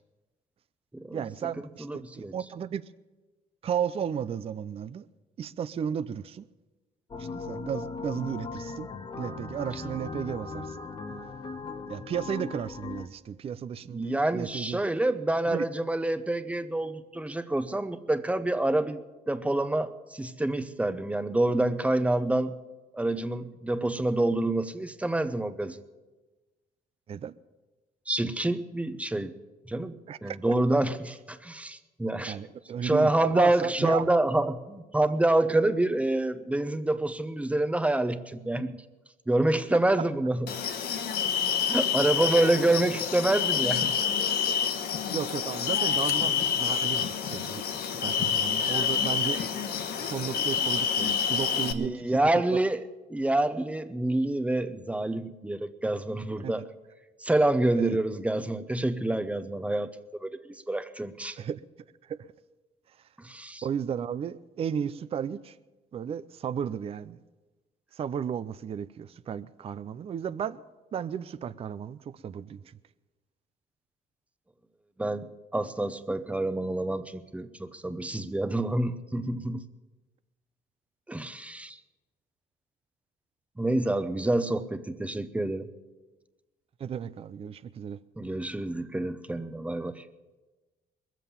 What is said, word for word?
Biraz Yani sen işte sıkıntılı bir süreç. ortada bir kaos olmadığı zamanlarda istasyonunda durursun. İşte sen gaz, gazını üretirsin. L P G, araçlara L P G basarsın. Ya piyasayı da kırarsın biraz işte. Piyasada şimdi Yani L P G şöyle, ben evet, aracıma L P G doldurtturacak olsam mutlaka bir ara bir depolama sistemi isterdim. Yani doğrudan kaynağından aracımın deposuna doldurulmasını istemezdim o gazın. neden? Çirkin bir şey canım. Yani doğrudan yani Yani öyle şu bir an imkan Hamdi, varsa şu ya anda Ha- Hamdi Alkan'ı bir e, benzin deposunun üzerinde hayal ettim yani. Görmek istemezdim bunu. Arabamı öyle görmek istemezdim yani. yok yok abi zaten gaz mantığı daha iyi mantıklı. Orada bence son noktayı koyduk yani. Bu noktayı diye kesinlikle Yerli, yerli, milli ve zalim diyerek Gazman'ı burada selam gönderiyoruz Gazman. Teşekkürler Gazman, hayatımda böyle bir iz bıraktığın için. O yüzden abi en iyi süper güç böyle sabırdır yani. Sabırlı olması gerekiyor süper kahramanın. O yüzden ben bence bir süper kahramanım. Çok sabırlıyım çünkü. Ben asla süper kahraman olamam çünkü çok sabırsız bir adamım. Neyse abi, güzel sohbetti. Teşekkür ederim. Ne demek abi? Görüşmek üzere. Görüşürüz. Dikkat et kendine. Bay bay.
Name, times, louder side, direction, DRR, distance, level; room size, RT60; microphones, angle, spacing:
voice 1, 1.1-2.8 3.6-5.1 5.4-6.5 7.2-8.9 9.1-10.8 11.9-14.9 15.5-15.6 27.1-27.3 30.1-30.4 32.3-34.0 45.1-49.4 50.0-52.6 56.4-56.6 57.7-58.0 61.4-61.6 62.1-62.2 63.6-65.6 65.9-67.2 67.9-70.6 70.9-72.7 86.8-88.0, right 8 dB, 35° right, 14 dB, 0.5 m, -34 dB
voice 2, 1.8-2.3 13.9-22.5 22.9-25.8 28.1-29.3 29.7-29.9 30.2-32.4 32.8-38.7 39.3-40.5 41.7-44.0 51.6-52.8 53.1-56.6 57.2-59.9 60.2-61.4 63.2-63.6 75.0-75.3 75.5-79.6 81.1-81.8 83.6-85.7 88.2-90.0, right 1 dB, 10° right, 11 dB, 0.8 m, -27 dB
sound 1, 7.1-13.1, left 4 dB, 25° left, 0.8 m, -38 dB
sound 2, 40.5-51.7, left 7 dB, 65° left, 1.2 m, -28 dB
21.5 x 7.5 x 6.9 m, 1.2 s
cardioid pair, 110°, 17 cm